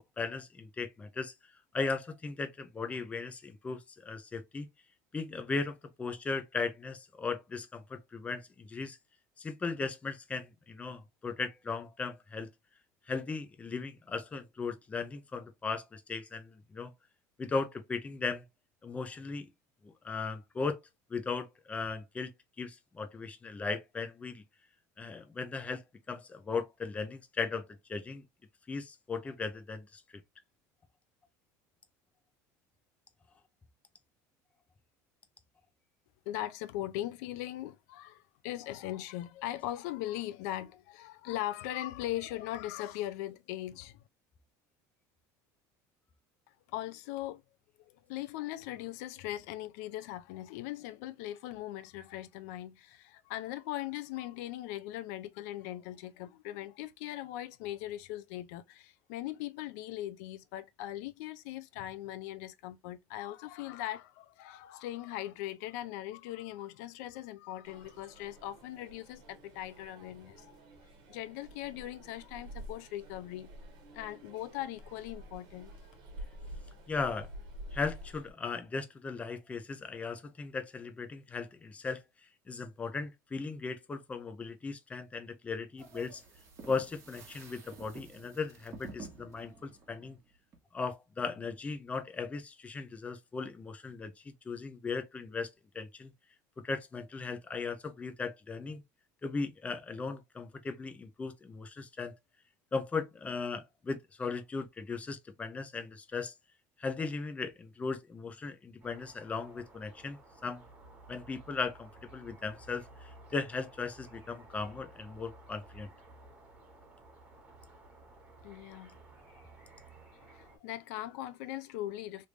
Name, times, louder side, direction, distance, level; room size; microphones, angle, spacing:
voice 1, 0.0-1.3 1.7-4.7 5.1-9.0 9.4-12.5 13.1-16.9 17.4-18.4 18.8-19.5 19.8-20.8 21.1-22.3 22.6-24.4 25.0-28.2 28.7-30.0 76.9-77.3 77.7-82.0 82.5-86.2 86.7-90.2 90.7-95.5 95.7-96.1 96.6-98.8 99.2-102.2 102.7-106.3 106.8-110.6 111.1-115.9, left 4 dB, 15° left, 0.5 m, -37 dB
voice 2, 36.3-44.0 46.7-47.4 47.8-70.6 71.1-73.5 73.9-75.8 118.4-119.0 120.2-122.3, left 14 dB, 85° left, 0.4 m, -40 dB
sound 1, 67.6-78.3, equal, 60° right, 1.3 m, -49 dB
sound 2, 85.8-90.6, right 4 dB, 30° right, 1.2 m, -51 dB
sound 3, 108.8-120.6, right 2 dB, 15° right, 1.5 m, -55 dB
3.3 x 2.5 x 3.2 m
cardioid pair, 140°, 9 cm